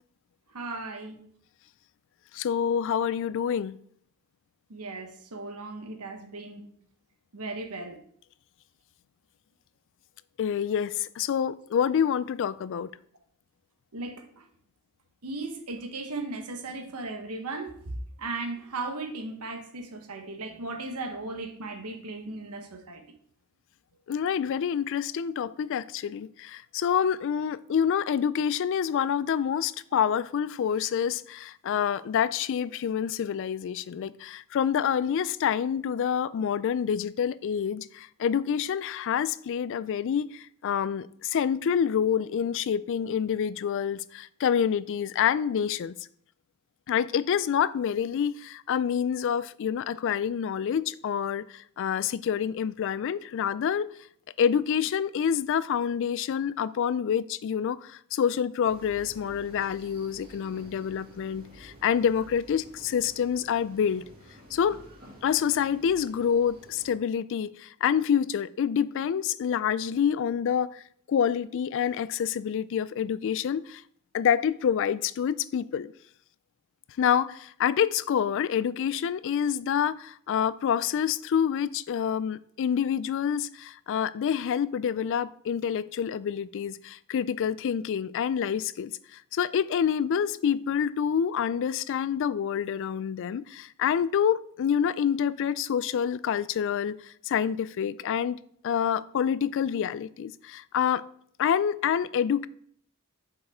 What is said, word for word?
Hi. So, how are you doing? Yes, so long it has been very well. Uh, yes. So, what do you want to talk about? Like, is education necessary for everyone and how it impacts the society? Like, what is the role it might be playing in the society? Right, very interesting topic actually. So, mm, you know, education is one of the most powerful forces uh, that shape human civilization. Like, from the earliest time to the modern digital age, education has played a very um, central role in shaping individuals, communities, and nations. Like it is not merely a means of you know acquiring knowledge or uh, securing employment. Rather, education is the foundation upon which you know social progress, moral values, economic development, and democratic systems are built. So a society's growth, stability, and future, it depends largely on the quality and accessibility of education that it provides to its people. Now, at its core, education is the uh, process through which um, individuals uh, they help develop intellectual abilities, critical thinking, and life skills. So it enables people to understand the world around them and to you know interpret social, cultural, scientific, and uh, political realities. Uh, and and edu-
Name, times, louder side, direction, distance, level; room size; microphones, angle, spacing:
voice 1, 0.5-1.2 4.7-6.6 7.3-8.0 13.9-14.4 15.2-23.0, right 3 dB, 85° right, 1.2 m, -36 dB
voice 2, 2.3-3.8 10.4-12.9 24.1-46.0 46.9-53.9 54.4-64.0 64.5-64.8 65.2-70.8 71.1-73.8 74.1-75.9 77.0-88.9 89.3-98.4 98.6-101.0 101.4-102.5, left 8 dB, 55° left, 0.3 m, -27 dB
sound 1, 58.6-66.9, equal, 40° right, 2.0 m, -51 dB
7.9 x 5.5 x 3.5 m
head